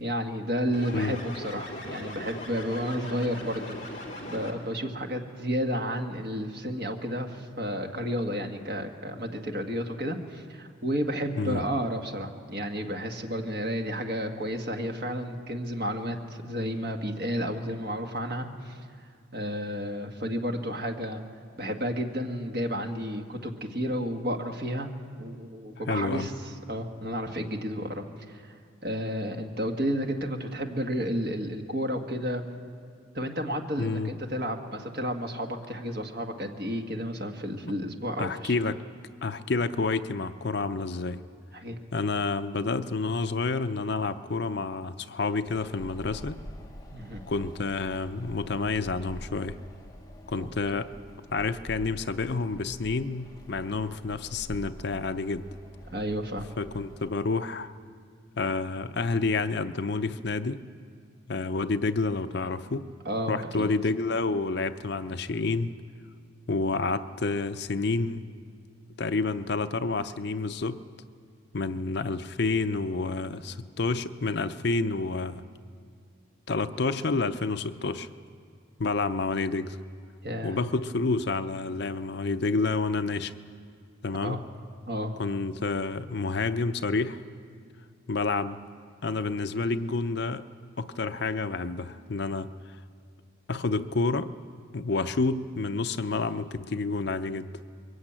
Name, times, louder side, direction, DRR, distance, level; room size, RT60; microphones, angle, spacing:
voice 1, 0.0-18.8 19.3-21.2 21.6-24.9 25.2-28.5 28.8-32.4 33.1-38.5 41.5-41.8 46.9-47.2 50.4-50.5 55.9-56.4 63.0-63.7 80.2-80.6 84.2-84.4 84.9-85.2, equal, 50° right, 3 dB, 1.6 m, -32 dB
sound 1, 0.7-4.9, left 1 dB, 35° left, 2.3 m, -39 dB
voice 2, 25.9-26.3 33.8-34.1 37.6-37.7 38.2-38.8 39.2-41.2 41.9-46.4 47.3-49.6 50.3-50.9 51.3-55.5 56.6-57.7 58.4-60.6 61.3-62.9 63.3-65.7 66.5-68.2 69.0-70.8 71.5-75.4 76.5-78.1 78.8-79.8 80.4-83.3 84.0-84.4 85.2-87.2 88.1-88.6 89.0-90.4 90.8-92.8 93.5-94.3 94.7-97.5, left 3 dB, 55° left, 10 dB, 0.6 m, -29 dB
Wind, 45.5-57.1, left 1 dB, 15° left, 1.1 m, -46 dB
22.5 x 14.5 x 8.8 m, 2.1 s
head